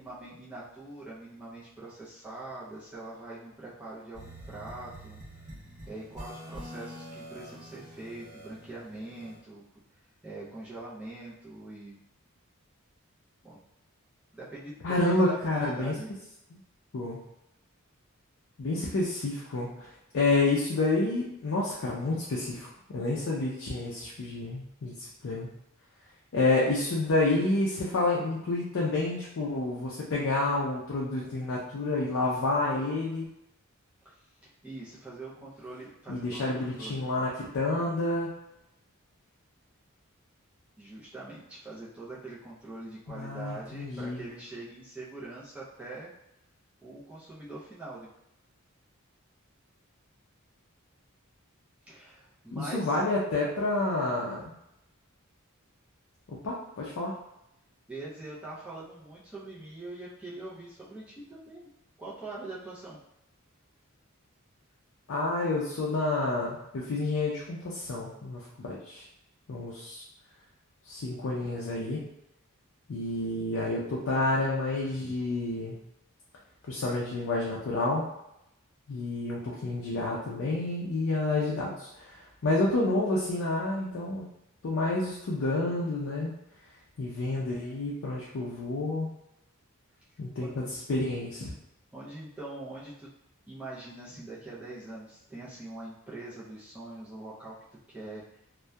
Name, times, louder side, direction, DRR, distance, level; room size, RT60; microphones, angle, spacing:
voice 1, 0.0-5.2 5.9-9.6 10.2-12.0 13.4-13.6 14.3-16.1 34.0-34.2 34.4-37.0 40.8-46.1 46.8-48.1 51.8-53.0 57.9-61.7 62.0-63.0 90.4-90.5 91.9-93.1 93.5-97.6 97.9-98.2, right 2 dB, 5° right, -9 dB, 0.5 m, -43 dB
digital carpet, 4.1-9.4, equal, 40° right, 0.9 m, -46 dB
voice 2, 14.8-15.9 16.9-17.2 18.6-19.7 20.1-22.7 22.9-25.0 25.2-25.5 26.3-33.3 36.1-38.3 43.1-44.3 52.5-54.4 56.4-57.1 65.1-69.1 69.5-70.0 70.9-72.0 72.9-75.8 76.7-78.1 78.9-84.2 84.6-86.3 87.0-89.1 90.2-91.5, left 2 dB, 60° left, -4 dB, 0.4 m, -29 dB
2.6 x 2.2 x 2.2 m, 0.84 s
head